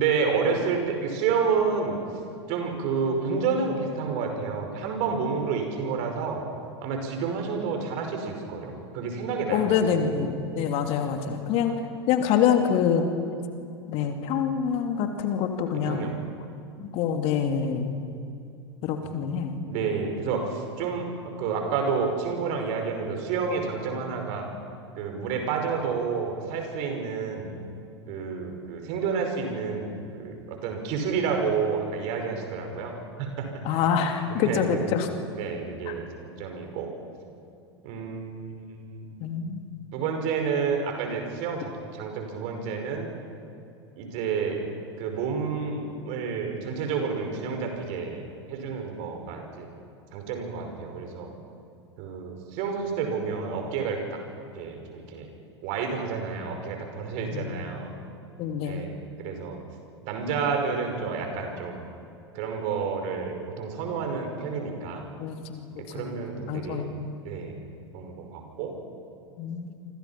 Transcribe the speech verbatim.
네. 어렸을 때 그 수영은 좀 그 운전은 비슷한 것 같아요. 한 번 몸으로 익힌 거라서 아마 지금 하셔도 잘하실 수 있을걸요. 그게 생각이 어 나요. 네네. 네 맞아요, 맞아요. 그냥 그냥 가면 그 네 평영 같은 것도 그냥 그럼요. 뭐 네. 그렇기는 해요. 네. 그래서 좀 그 아까도 친구랑 이야기하면서 수영의 장점 하나가 그 물에 빠져도 살 수 있는 그 그 생존할 수 있는 그 어떤 기술이라고 아까 이야기하시더라고요. 아 그쵸, 네. 그쵸. 네. 그게 장점이고 음 음. 두 번째는 아까 이제 수영 장 장점 두 번째는 이제 그 몸을 전체적으로 좀 균형 잡히게 해 주는 거가 이제 장점인 것 같아요. 그래서 그 수영 선수들 보면 어깨가 이렇게 딱 이렇게 좀 이렇게 와이드하잖아요. 어깨가 딱 벌어져 있잖아요. 음 네. 네. 그래서 남자들은 좀 약간 좀 그런 거를 보통 선호하는 편이니까 그렇죠, 네 그쵸. 그런 면도 되게 장점 네 좋은 것 같고 음.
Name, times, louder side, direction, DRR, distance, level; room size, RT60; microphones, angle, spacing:
voice 1, 0.0-2.0 2.5-6.4 6.8-10.0 15.8-16.2 19.0-19.1 19.7-21.1 21.4-24.5 25.0-27.6 28.1-33.9 34.3-34.8 35.4-36.9 37.8-39.1 39.9-43.1 44.0-44.7 45.0-48.2 48.5-49.7 50.1-51.3 52.0-54.2 54.5-55.3 55.6-57.9 58.6-59.6 60.0-61.9 62.3-65.0 65.8-67.0 67.2-67.6 67.9-68.8, right 5 dB, 50° right, 4 dB, 5.6 m, -30 dB
voice 2, 9.5-11.7 12.1-13.1 13.9-16.1 16.8-17.9 18.8-19.6 33.6-35.1 35.9-36.0 39.2-39.6 57.3-57.6 58.4-58.8 65.2-65.7 65.9-66.2 66.5-67.5 69.4-69.8, left 7 dB, 45° left, 5 dB, 2.7 m, -26 dB
29.5 x 25.5 x 5.9 m, 2.5 s
figure-of-eight pair, 85°, 14 cm